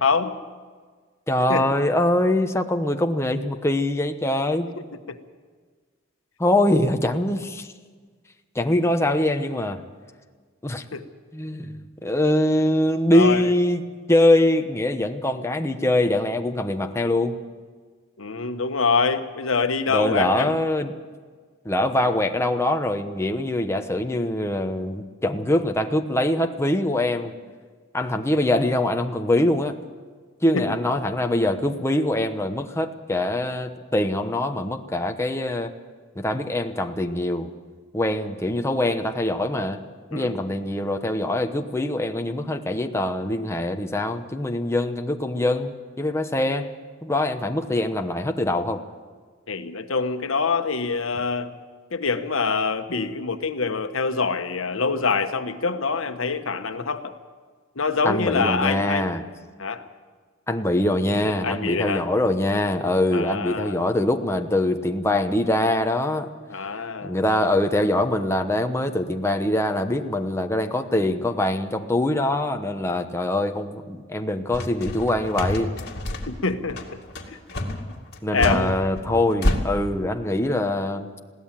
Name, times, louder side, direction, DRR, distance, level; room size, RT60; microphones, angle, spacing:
voice 1, 0.0-0.3 1.5-1.6 5.1-5.2 10.9-11.1 13.1-13.5 18.2-20.5 22.0-22.1 30.5-30.8 40.1-40.3 49.5-51.5 51.9-57.1 57.8-59.1 59.6-59.8 61.4-62.0 63.1-63.8 66.5-67.2 76.3-76.8 78.3-78.7, left 4 dB, 85° left, 8 dB, 1.2 m, -25 dB
voice 2, 1.3-4.7 6.4-7.7 8.5-9.8 10.6-10.8 11.3-13.8 14.1-17.3 19.9-20.9 21.6-27.3 27.9-29.8 30.4-35.7 36.2-37.5 37.9-39.8 40.1-46.7 47.0-48.8 58.0-59.3 60.5-66.3 67.0-75.7 78.2-81.1, left 1 dB, 15° left, 5 dB, 1.0 m, -23 dB
sound 1, 74.5-79.6, left 1 dB, 55° left, 2.5 m, -27 dB
21.5 x 16.5 x 7.4 m, 1.5 s
head